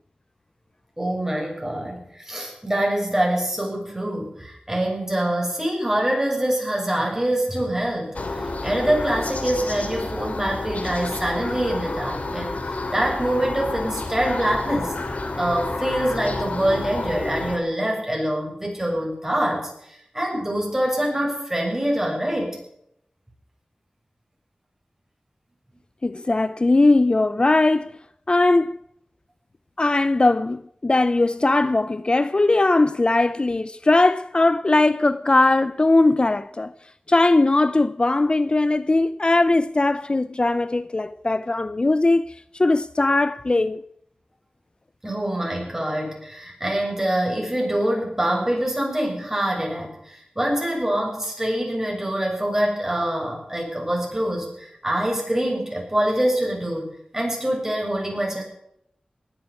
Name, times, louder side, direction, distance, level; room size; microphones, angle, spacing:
voice 1, 1.0-22.6 45.0-58.4, right 1 dB, 20° right, 6.9 m, -25 dB
sound 1, 8.1-17.6, left 2 dB, 70° left, 2.6 m, -30 dB
voice 2, 26.0-27.9 28.3-28.8 29.8-36.7 37.1-43.8, left 2 dB, 40° left, 0.5 m, -19 dB
19.0 x 9.2 x 8.3 m
wide cardioid pair, 65°, 3 cm